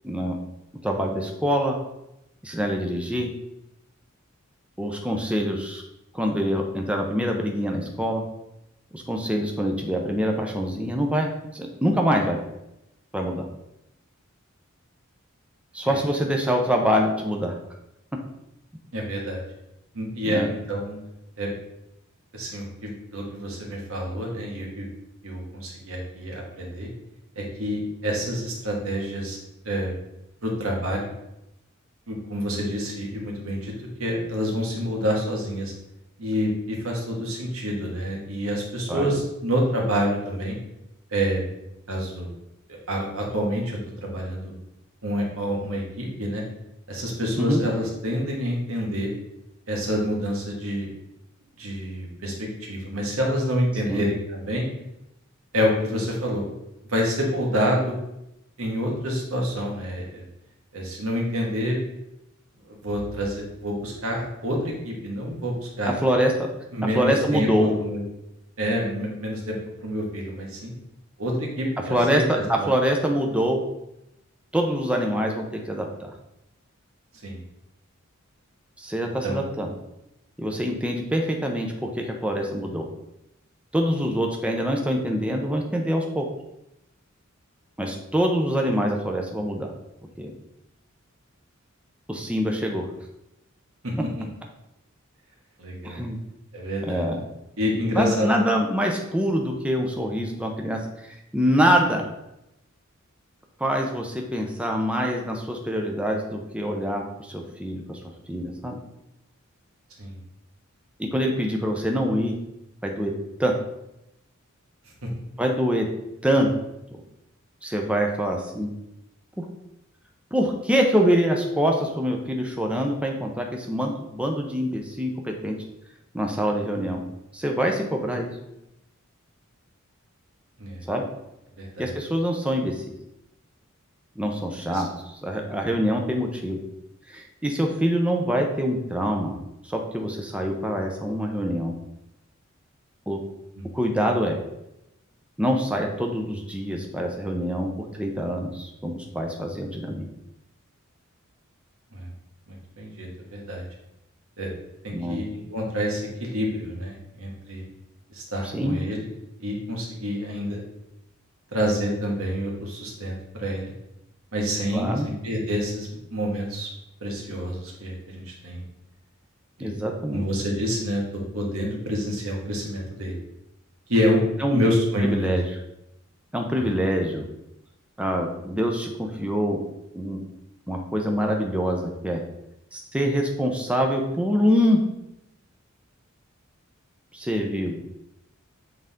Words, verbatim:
Na no trabalho da escola, ensinar ele a dirigir, os conselhos quando ele entrar na primeira briguinha na escola, os conselhos quando ele tiver a primeira paixãozinha, não vai, nunca mais vai, vai mudar. Só se você deixar o trabalho te mudar. É verdade. E é, então, é, assim, pelo que você me falou, né, e eu, eu consegui aqui aprender, é que essas estratégias é, para o trabalho, como você disse e muito bem dito, que é, elas vão se moldar sozinhas. E, e faz todo sentido, né? E as Vai. pessoas no trabalho também, é, caso a- atualmente eu estou trabalhando com uma, com uma equipe, né? Essas pessoas Uhum. elas tendem a entender essa mudança de, de perspectiva, mas se elas não entenderem Sim, também, é o que você falou, vai ser moldado em outra situação, né? É, se não entender, vou trazer, vou buscar outra equipe, não vou a buscar floresta a menos floresta tempo mudou. para é, me menos tempo para o meu filho, mas sim outra equipe A para aceitar floresta essa a nova. floresta mudou, todos os animais vão ter que se adaptar. Sim, Você já está se então adaptando. E você entende perfeitamente por que que a floresta mudou. Todos os outros que ainda não estão entendendo, vão entender aos poucos. Mas todos os animais da floresta vão mudar, porque o Simba chegou. legal, é verdade. E Mas engraçado nada mais puro do que o sorriso de uma criança. Nada faz você pensar mais nas suas prioridades do que olhar para o seu filho, para a sua filha, sabe? sim, E quando ele pedir para você não ir, vai doer tanto, vai doer tanto, você vai falar assim: por, por que que eu virei as costas para o meu filho chorando para encontrar com esse mando- bando de imbecil incompetente na sala de reunião? Você vai se cobrar isso, é, sabe? é Porque as verdade. pessoas não são imbecis, não são Isso, chatos, a, a reunião tem motivo. E seu filho não vai ter um trauma só porque você saiu para essa uma reunião. O, o hum, cuidado é, não saia todos os dias para essa reunião por trinta anos, como os pais faziam antigamente. é, muito bem dito, é verdade. É, tem que Não. encontrar esse equilíbrio, né, entre estar com Sim, ele e conseguir ainda trazer também o o sustento para ele, mas sem sem claro, perder esses momentos preciosos que a gente tem. E como exatamente. você disse, né, estou podendo presenciar o crescimento dele, que é o É o meu um sonho mesmo. privilégio, é um privilégio. Ah, Deus te confiou um- uma coisa maravilhosa, que é ser responsável por um ser vivo.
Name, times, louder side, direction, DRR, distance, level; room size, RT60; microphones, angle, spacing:
voice 1, 0.0-0.4 0.8-1.8 2.4-3.3 4.8-5.8 6.1-8.2 8.9-12.4 13.1-13.5 15.7-17.5 20.3-20.5 38.9-39.1 47.4-47.6 53.9-54.1 66.0-66.5 66.9-67.7 71.9-73.6 74.5-76.1 78.8-79.7 80.4-82.9 83.7-86.3 87.8-89.7 90.2-90.3 92.1-92.9 95.8-96.2 96.9-97.3 97.9-102.0 103.6-108.0 108.3-108.8 111.1-112.4 112.8-113.1 113.4-113.5 115.4-115.9 116.2-116.5 116.9-117.0 117.6-118.7 119.4-119.5 120.3-125.6 126.1-127.0 127.3-128.3 130.8-131.0 131.8-132.8 134.2-134.9 135.1-136.6 137.1-139.4 139.7-141.7 143.1-143.2 143.7-144.4 145.4-150.1 154.9-155.2 158.5-158.8 164.7-165.1 169.6-170.3 174.4-174.6 175.0-175.4 176.3-177.3 178.0-179.6 179.9-180.2 180.7-182.2 182.7-184.8 187.1-187.8, equal, 5° right, 1 dB, 0.7 m, -25 dB
voice 2, 18.9-19.4 19.9-21.0 21.4-21.5 22.3-24.8 25.2-26.9 27.3-29.4 29.6-29.9 30.4-31.1 32.1-33.7 34.0-35.7 36.2-40.5 41.1-41.4 41.9-42.3 42.7-44.5 45.0-46.4 46.9-49.1 49.7-50.9 51.6-54.6 55.5-56.4 56.9-57.9 58.6-60.2 60.7-61.8 62.7-65.9 66.7-68.0 68.6-70.7 71.2-72.7 77.2-77.4 79.2-79.5 95.6-96.0 96.5-97.1 97.6-98.3 110.0-110.2 130.6-130.8 131.6-131.9 134.7-134.8 143.6-143.7 151.9-152.1 152.5-153.6 154.4-154.5 154.8-157.6 158.1-159.0 159.4-160.6 161.5-163.7 164.3-166.7 167.0-168.6 169.6-169.7 170.1-173.1 173.9-175.4 176.6-176.7, equal, 90° right, -1 dB, 1.8 m, -27 dB
7.9 x 3.8 x 3.6 m, 0.86 s
head